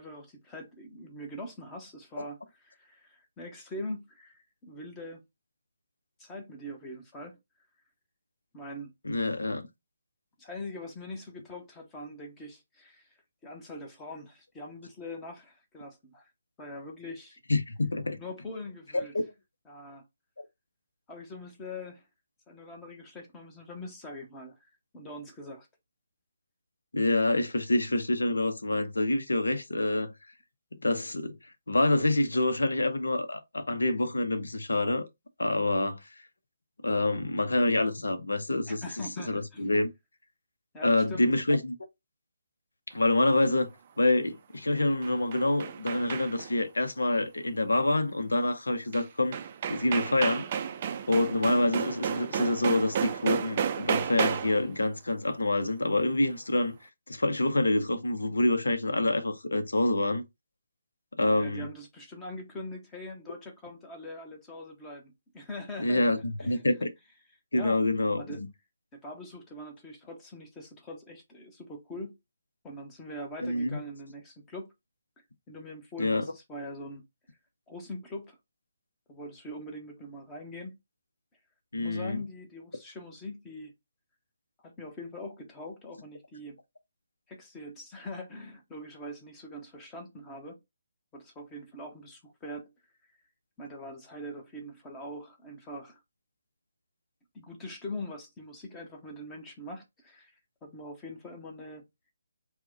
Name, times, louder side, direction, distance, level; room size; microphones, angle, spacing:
voice 1, 0.0-5.2 6.2-7.4 8.5-8.9 10.4-13.1 13.4-16.3 16.6-17.4 18.2-19.1 19.7-20.0 21.1-22.0 22.5-25.7 38.7-39.7 40.7-41.3 61.4-66.6 67.5-67.8 68.2-68.4 68.9-72.2 72.6-74.7 75.5-77.0 77.7-78.4 79.1-80.8 81.8-83.7 84.6-86.6 87.3-90.6 91.1-92.7 93.6-96.0 97.3-100.3 100.6-101.8, left 1 dB, 15° left, 0.9 m, -42 dB
voice 2, 9.0-9.7 17.5-18.2 19.1-19.2 26.9-30.1 30.8-31.4 31.7-35.1 35.4-36.1 36.8-38.8 39.3-39.9 40.8-41.8 42.9-43.7 44.0-49.4 49.7-50.5 51.1-56.7 57.1-60.2 61.2-61.7 65.8-66.9 67.5-68.5 73.4-73.8 76.0-76.3 81.7-82.2, left 2 dB, 65° left, 0.7 m, -27 dB
sound 1, 44.8-46.6 48.9-49.0 49.3-54.7, right 8 dB, 35° right, 0.4 m, -32 dB
4.6 x 2.2 x 3.8 m
figure-of-eight pair, 140°, 0 cm